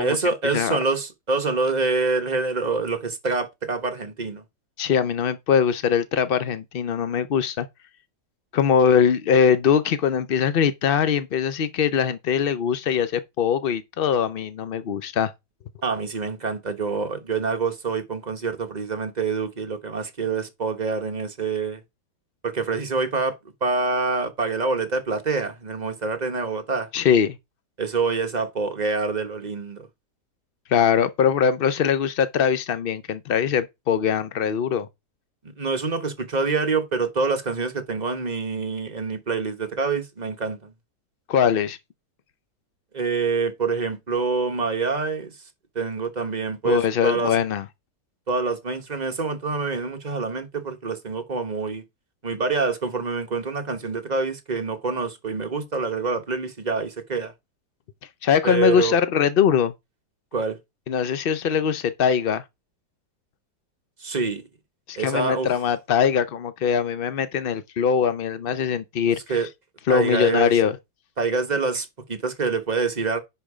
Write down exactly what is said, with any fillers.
Como que Eso, esos son ya, los, esos son los, eh, el género, lo que es trap, trap argentino. sí, a mí no me puede gustar el trap argentino, no me gusta. Como el eh, Duki cuando empieza a gritar y empieza así que la gente le gusta y hace poco y todo, a mí no me gusta. A mí sí me encanta. Yo, yo en agosto voy para un concierto precisamente de Duki y lo que más quiero es poguear en ese. Porque preciso voy para. Pa, pagué la boleta de platea en el Movistar Arena de Bogotá. Sí, Eso voy es a poguear de lo lindo. claro, pero por ejemplo a usted le gusta Travis también, que en Travis se poguean re duro. No es uno que escucho a diario, pero todas las canciones que tengo en mi, en mi playlist de Travis me encantan. ¿Cuáles? Eh, por ejemplo, My Eyes. Tengo también Uh, pues esa todas es las, buena. todas las mainstream. En este momento no me vienen muchas a la mente porque las tengo como muy, muy variadas. Conforme me encuentro una canción de Travis que no conozco y me gusta, la agrego a la playlist y ya ahí se queda. ¿Sabe cuál me gusta Pero, re duro? ¿cuál? Y no sé si a usted le guste Taiga. Sí, Es que a mí esa, me uff, trama Taiga, como que a mí me mete en el flow, a mí él me hace es sentir que flow Taiga es, millonario. Taiga es de las poquitas que le puede decir a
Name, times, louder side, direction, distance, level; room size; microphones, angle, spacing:
voice 1, 0.0-4.4 15.8-21.8 22.4-23.4 23.6-26.9 27.8-29.9 35.6-40.7 42.9-45.3 45.7-47.3 48.3-51.8 52.2-57.3 58.4-58.9 60.3-60.6 64.0-64.4 65.0-65.6 69.3-69.5 69.9-70.5 71.2-73.2, right 4 dB, 30° right, 1.2 m, -26 dB
voice 2, 4.8-7.7 8.5-15.3 26.9-27.4 30.7-34.9 41.3-41.8 46.6-47.6 58.2-59.7 60.9-62.4 64.9-69.2 69.9-70.8, left 7 dB, 80° left, 0.5 m, -22 dB
10.5 x 4.6 x 4.9 m
omnidirectional pair, 1.8 m